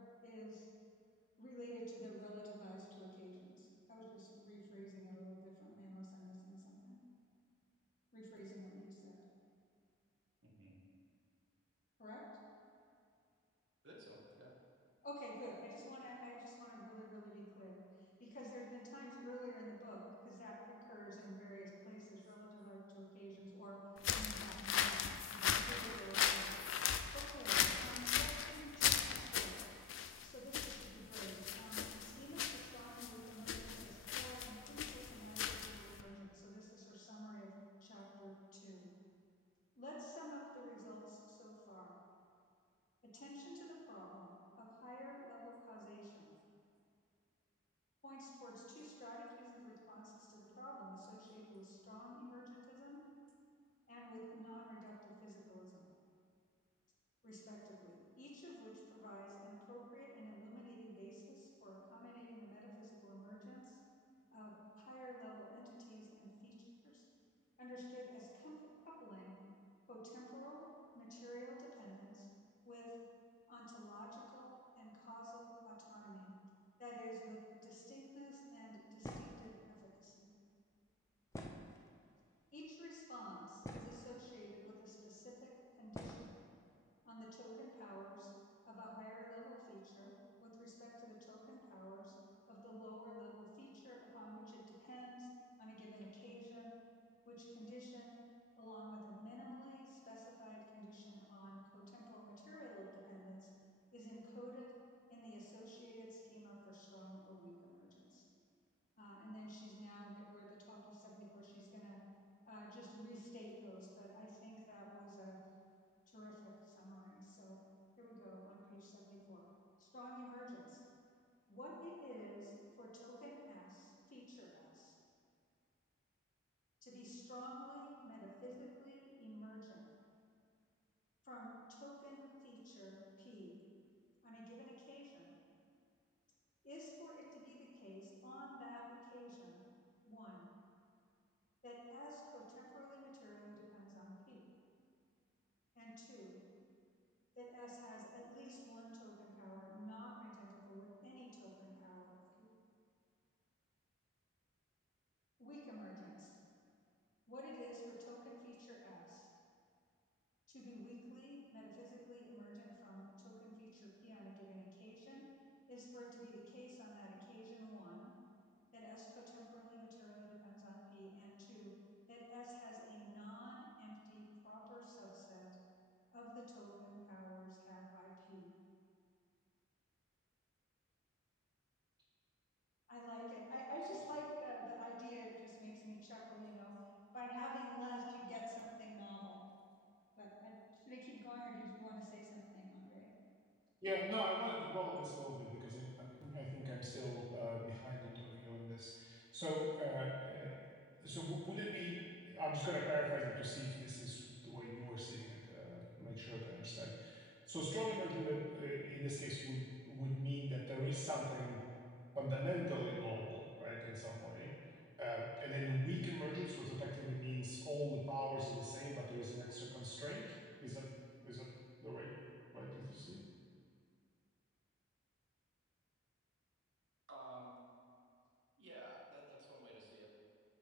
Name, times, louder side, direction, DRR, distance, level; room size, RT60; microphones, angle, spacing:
voice 1, 0.2-0.7 1.4-7.0 8.1-9.2 12.0-12.2 15.0-17.8 18.2-23.8 24.2-26.5 27.1-29.6 30.2-37.5 37.8-38.3 38.6-38.9 39.8-41.9 43.0-46.3 48.0-53.0 53.9-55.9 57.2-63.8 64.3-66.5 66.8-67.0 67.6-68.6 68.8-69.4 69.9-70.7 70.9-72.3 72.6-72.9 73.5-76.3 76.8-80.3 82.5-86.3 87.0-88.3 88.6-90.1 90.4-92.1 92.5-95.3 95.6-96.8 97.2-98.2 98.6-103.5 103.9-104.7 105.1-108.2 109.0-112.0 112.4-115.4 116.1-117.6 118.0-119.4 119.8-120.8 121.5-124.9 126.8-129.8 131.2-131.5 131.8-133.5 134.2-135.3 136.6-139.6 140.1-140.5 141.6-144.4 145.7-146.4 147.4-152.5 155.4-156.3 157.3-159.3 160.5-165.3 165.7-168.1 168.7-171.7 172.1-175.5 176.1-178.5 182.9-186.7 187.1-189.4 190.2-190.6 190.9-193.1, equal, 45° left, -3 dB, 1.5 m, -53 dB
voice 2, 10.4-10.8 13.8-14.5 227.1-227.5 228.6-230.1, right 1 dB, 75° right, -3 dB, 1.6 m, -55 dB
sound 1, 24.0-36.0, left 9 dB, 85° left, 0.4 m, -39 dB
sound 2, 79.0-79.5 81.3-82.0 82.9-83.0 83.4-84.2 85.1-85.2 85.9-86.3, equal, 15° left, 0.6 m, -49 dB
voice 3, 193.8-200.6 201.0-202.0 202.3-211.6 212.1-214.5 215.0-220.4 220.6-220.8 221.2-221.5 221.8-222.1 222.5-223.2, equal, 20° right, -6 dB, 2.0 m, -43 dB
7.1 x 6.8 x 5.3 m, 2.3 s
head